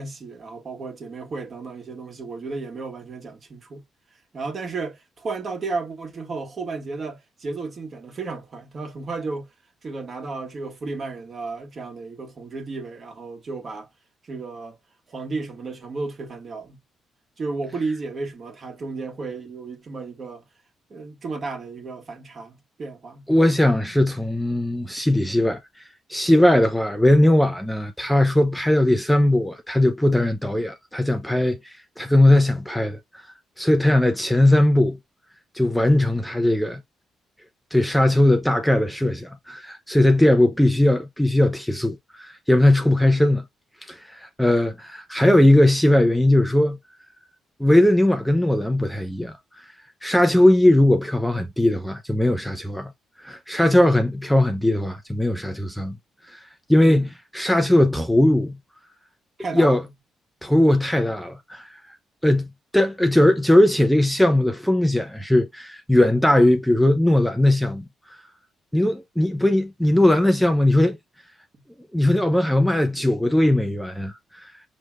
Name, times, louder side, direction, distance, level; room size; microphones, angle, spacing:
voice 1, 0.0-3.8 4.3-9.5 9.8-13.9 14.2-14.8 15.1-16.8 17.4-20.4 20.9-23.3 56.8-57.1 59.4-59.9 71.5-71.6, right 3 dB, 45° right, 1.6 m, -33 dB
voice 2, 23.3-25.6 26.1-33.0 33.6-35.0 35.5-36.8 37.7-43.4 43.9-46.8 47.6-49.3 50.0-52.9 53.2-56.0 56.3-56.4 56.7-58.6 59.5-59.8 60.4-61.6 62.2-62.5 62.7-67.8 68.7-71.0 71.9-74.1, left 1 dB, ahead, 0.7 m, -19 dB
5.9 x 3.3 x 2.2 m
cardioid pair, 90°, 0 cm